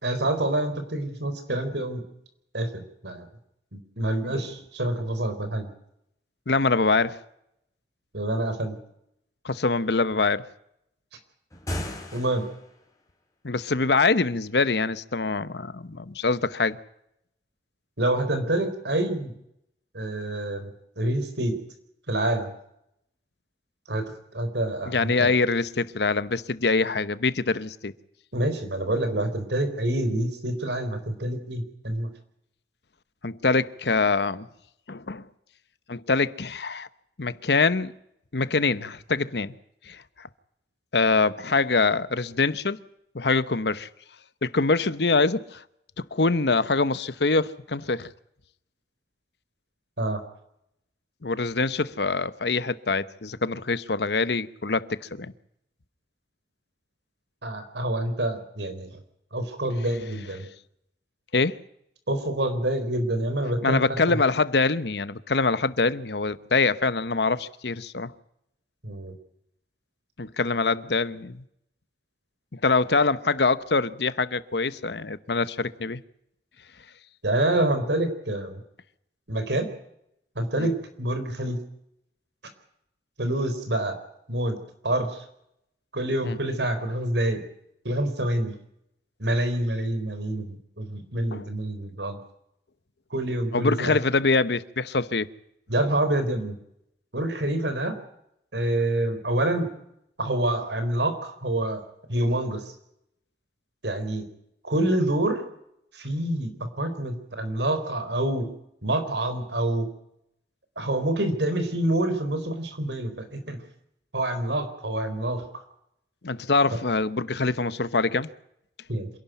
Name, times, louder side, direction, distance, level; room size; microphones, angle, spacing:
voice 1, 0.0-2.0 2.5-3.3 3.7-5.7 8.1-8.8 12.1-12.5 18.0-19.3 19.9-20.7 21.0-21.6 22.1-22.5 23.9-25.4 28.3-32.1 50.0-50.2 57.4-59.0 59.3-60.5 62.1-63.8 64.1-64.2 68.8-69.2 77.2-78.6 79.3-79.7 80.4-81.6 83.2-84.0 84.3-84.6 84.8-85.3 85.9-87.4 87.8-88.6 89.2-92.2 93.1-94.0 95.7-96.6 97.1-97.9 98.5-99.7 100.2-101.8 102.1-102.7 103.8-104.3 104.6-105.4 105.9-106.5 106.8-108.5 108.8-109.9 110.8-113.6 114.1-115.4 118.9-119.1, right 1 dB, 80° right, 4.1 m, -27 dB
voice 2, 6.5-7.2 9.4-10.4 13.4-16.8 24.9-27.9 33.2-34.5 34.9-35.2 35.9-36.9 37.2-37.9 38.3-39.5 39.9-40.0 40.9-42.8 43.1-43.9 44.4-45.6 46.1-48.1 51.2-55.3 61.3-61.6 63.6-68.1 70.2-71.4 72.5-76.0 80.6-80.7 86.2-86.4 91.3-91.5 93.5-95.3 116.2-118.3, left 3 dB, 70° left, 1.0 m, -24 dB
sound 1, 11.5-12.8, left 1 dB, 20° left, 4.2 m, -35 dB
27.0 x 11.5 x 9.2 m
head